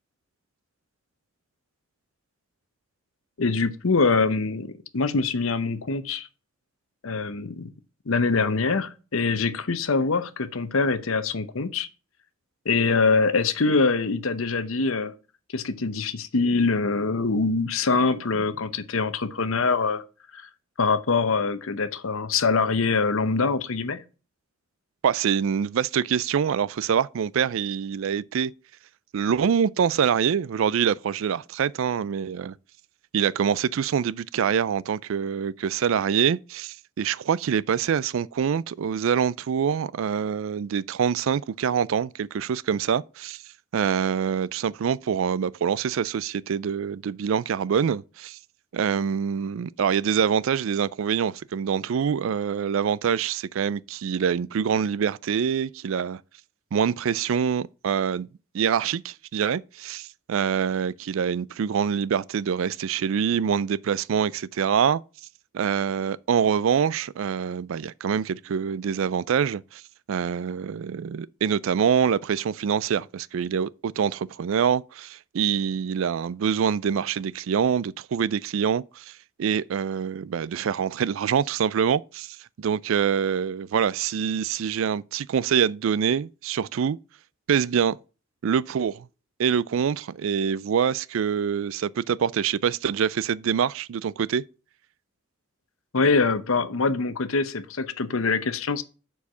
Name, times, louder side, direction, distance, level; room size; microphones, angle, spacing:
voice 1, 3.4-6.3 7.0-7.7 8.1-11.9 12.6-15.1 15.5-20.0 20.3-20.5 20.8-24.0 95.9-98.8, left 4 dB, 75° left, 0.8 m, -24 dB
voice 2, 25.0-28.5 29.1-32.5 33.1-43.4 43.7-48.4 48.7-56.2 56.7-58.3 58.5-65.0 65.5-69.8 70.1-87.0 87.5-88.0 88.4-89.1 89.4-94.4, right 7 dB, 70° right, 0.3 m, -25 dB
7.0 x 4.7 x 6.0 m
head